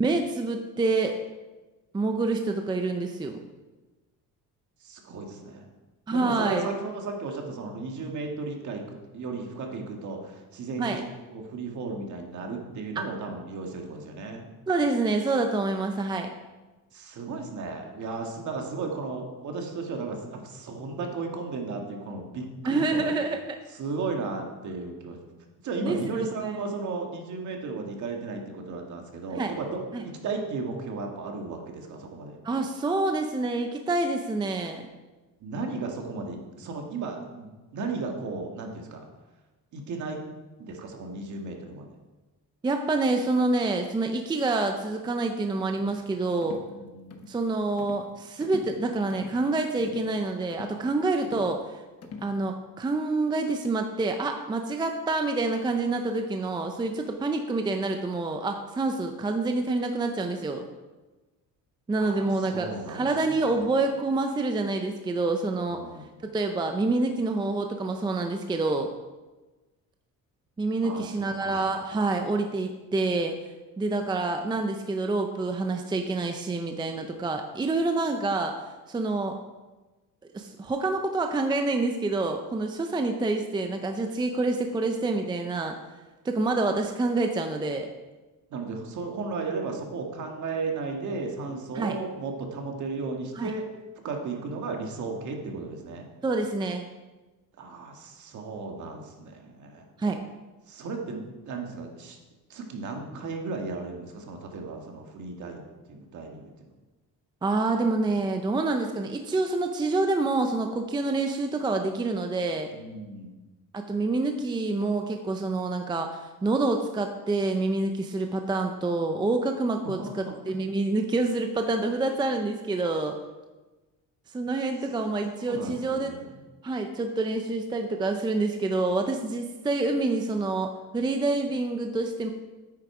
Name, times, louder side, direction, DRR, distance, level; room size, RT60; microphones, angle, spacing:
voice 1, 0.0-1.2 1.9-3.4 6.1-6.7 10.8-11.0 13.0-13.1 14.7-16.3 22.7-23.6 25.8-26.0 29.3-29.5 29.9-30.0 32.4-34.9 42.6-46.6 47.3-51.8 52.2-60.6 61.9-65.8 66.3-68.9 70.6-73.4 73.8-78.6 78.9-79.4 80.3-85.7 86.2-87.9 91.7-92.0 93.4-93.5 96.2-96.9 100.0-100.2 107.4-112.7 113.7-123.2 124.3-126.1 126.6-132.3, right 3 dB, 15° right, 4 dB, 0.5 m, -27 dB
voice 2, 4.8-5.6 6.1-8.8 9.1-11.0 11.3-14.5 16.9-23.1 23.8-25.2 25.6-32.4 35.4-39.1 39.7-40.2 40.6-41.9 46.4-47.3 62.0-63.7 65.7-66.0 70.8-71.7 88.5-93.6 94.0-96.1 97.6-99.9 100.7-102.2 102.5-105.6 105.9-106.7 112.7-113.3 120.0-120.3 125.2-126.3, right 3 dB, 55° right, 2 dB, 1.8 m, -35 dB
sound 1, 45.8-46.0 46.4-46.7 47.1-47.3 47.8-48.1 48.4-48.8 49.1-49.4 49.8-50.1 50.5-50.8 51.2-51.5 52.0-52.3, left 5 dB, 45° left, 1.1 m, -42 dB
9.3 x 8.9 x 4.8 m, 1.2 s
cardioid pair, 160°, 35 cm